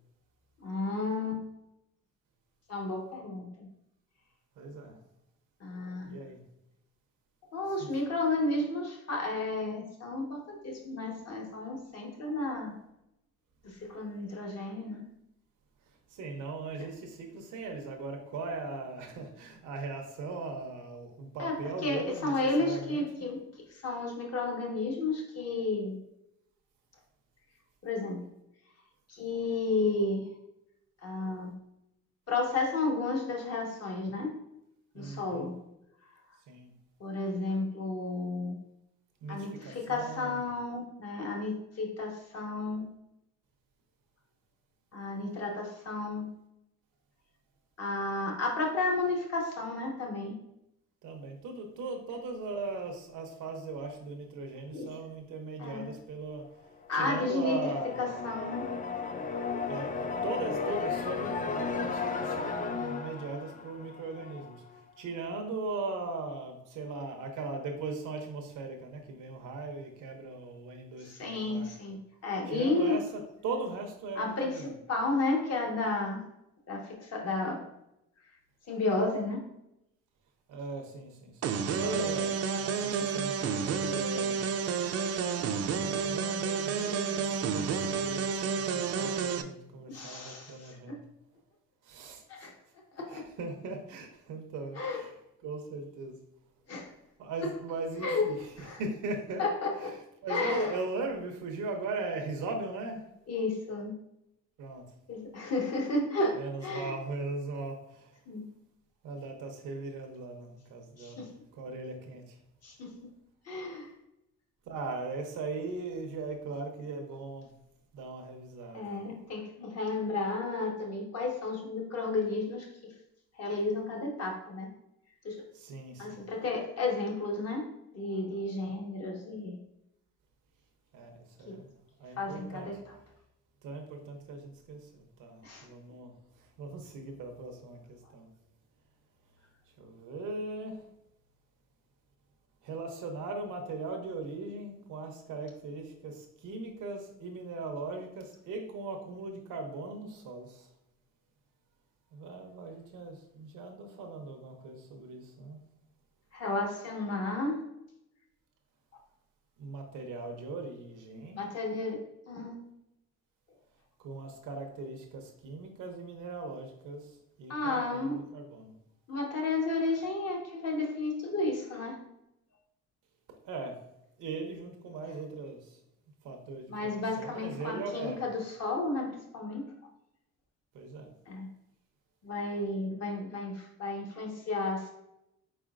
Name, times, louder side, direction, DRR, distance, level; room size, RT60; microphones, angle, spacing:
voice 1, 0.6-1.4 2.7-3.7 5.6-6.1 7.5-12.7 13.6-15.0 21.4-21.5 21.8-23.4 23.7-26.0 27.8-28.2 29.1-30.2 31.0-31.5 32.3-34.3 34.9-35.5 37.0-38.6 39.3-42.8 44.9-46.3 47.8-50.3 54.7-54.9 55.6-55.9 56.9-57.6 58.0-58.7 71.0-72.0 72.2-73.0 74.1-76.2 76.7-77.6 78.7-79.4 89.9-91.0 92.3-92.5 92.9-93.2 94.7-95.0 96.7-96.9 98.0-98.2 98.6-98.8 99.4-99.9 100.3-100.8 103.3-103.9 105.1-106.9 108.3-108.4 111.0-111.3 112.6-112.9 113.5-113.9 118.7-122.9 123.4-124.7 125.2-125.4 126.0-127.6 127.9-129.6 131.5-131.6 132.2-133.0 135.4-135.6 156.3-157.6 161.4-162.0 162.3-162.6 167.5-168.2 169.1-172.0 176.7-179.6 181.3-181.5 182.2-184.9, left 3 dB, 55° left, 0 dB, 1.3 m, -32 dB
voice 2, 4.6-5.0 6.0-6.4 7.8-7.9 16.1-23.3 34.9-35.5 36.5-36.7 39.2-40.5 51.0-56.5 56.9-58.0 59.7-64.6 65.0-71.7 72.5-74.7 80.5-84.7 85.8-91.0 91.8-92.5 93.1-95.1 95.4-96.2 97.2-99.4 99.8-99.9 100.2-103.1 104.6-104.9 106.4-108.2 109.0-111.2 111.5-112.4 114.7-117.5 117.9-118.9 125.5-126.3 130.9-132.7 133.6-138.3 139.8-140.8 142.6-150.7 152.1-155.6 159.6-161.4 164.0-168.7 173.3-173.8 174.2-175.8 176.2-178.2 180.7-181.1, right 3 dB, 85° right, 2 dB, 0.8 m, -39 dB
sound 1, 56.8-64.6, left 5 dB, 30° left, 0.4 m, -35 dB
sound 2, 81.4-89.4, right 6 dB, 55° right, 0.4 m, -30 dB
4.4 x 4.2 x 2.4 m, 0.83 s
cardioid pair, 90°, 30 cm